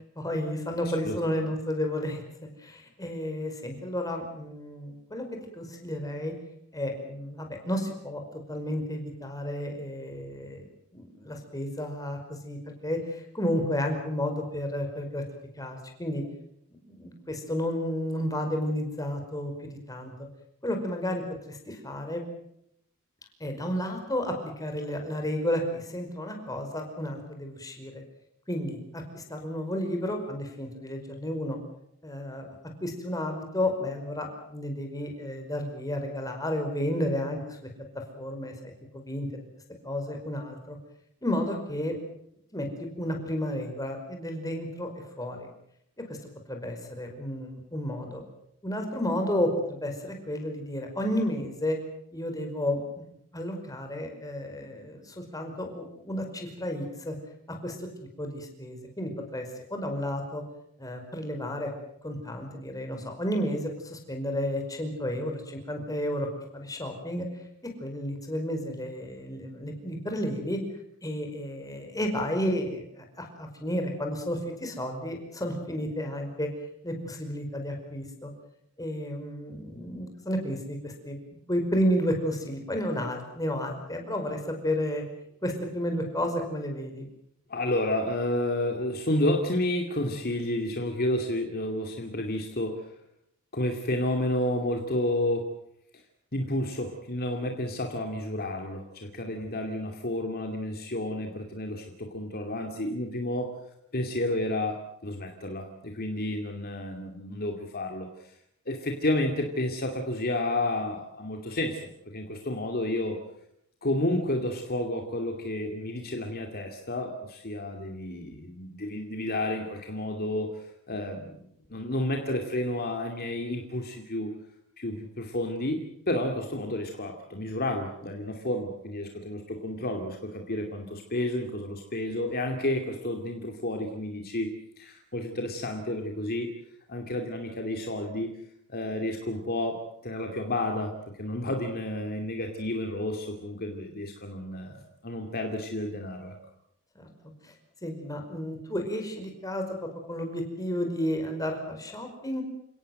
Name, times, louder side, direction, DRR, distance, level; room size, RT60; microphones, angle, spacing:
voice 1, 0.1-5.2 5.5-6.3 6.7-8.2 8.5-10.6 10.9-15.2 15.6-16.2 16.8-20.1 20.6-22.2 23.4-28.0 28.5-31.6 32.0-32.5 32.8-37.7 38.1-38.5 38.9-39.5 39.8-40.8 41.2-41.9 42.5-44.9 45.2-45.4 46.1-46.2 46.5-48.2 48.6-51.8 52.1-53.1 53.3-57.1 57.5-57.9 58.2-60.4 60.8-61.7 62.0-67.3 67.8-70.6 71.0-76.5 76.8-78.3 78.8-81.2 81.5-85.0 85.4-87.0 146.9-147.1 147.4-147.5 147.8-149.6 150.1-152.4, equal, 15° left, 3 dB, 5.1 m, -32 dB
voice 2, 0.8-1.5 87.5-92.9 93.5-95.5 96.3-103.5 103.9-108.1 108.7-111.9 112.1-113.2 113.8-120.6 120.9-124.3 124.8-125.8 126.1-136.5 136.9-138.3 138.7-139.8 140.0-146.3, left 1 dB, 45° left, 3 dB, 2.6 m, -31 dB
29.5 x 18.0 x 7.8 m, 0.76 s
head